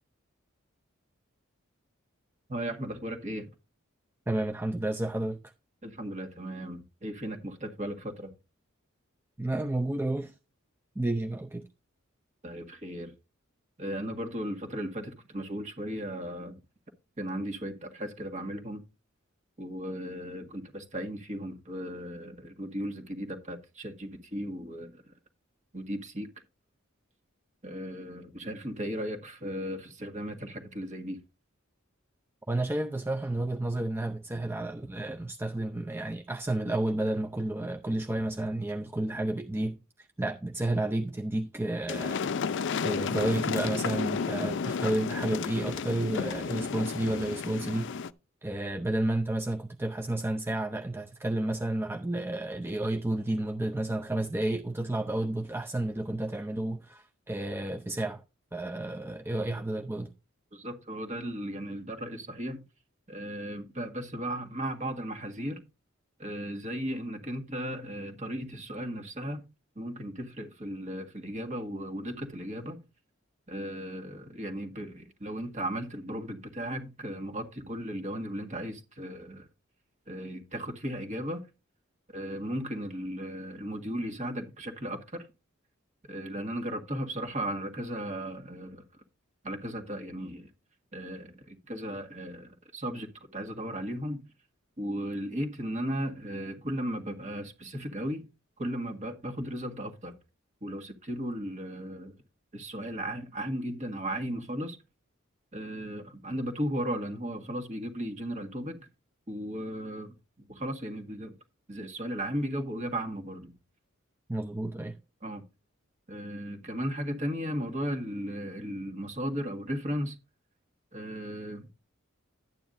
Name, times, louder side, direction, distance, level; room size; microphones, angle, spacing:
voice 1, 2.5-3.5 5.8-8.3 12.4-13.1 13.8-16.6 17.2-18.8 19.6-25.0 25.7-26.3 27.6-31.2 60.5-62.6 63.1-65.6 66.2-69.4 69.8-72.8 73.5-79.5 80.1-81.4 82.1-85.3 86.1-88.8 89.4-90.5 90.9-94.2 94.8-98.3 98.6-100.1 100.6-102.2 102.5-104.8 105.5-108.8 109.3-111.3 111.7-113.6 115.2-115.4 116.1-120.2 120.9-121.8, equal, 35° right, 1.7 m, -36 dB
voice 2, 4.3-5.5 9.4-10.3 11.0-11.7 32.5-42.5 42.8-48.0 48.4-58.2 58.5-60.1 114.3-115.0, right 1 dB, 10° right, 0.5 m, -31 dB
sound 1, 41.9-48.1, left 5 dB, 60° left, 0.5 m, -32 dB
12.0 x 9.1 x 2.6 m
head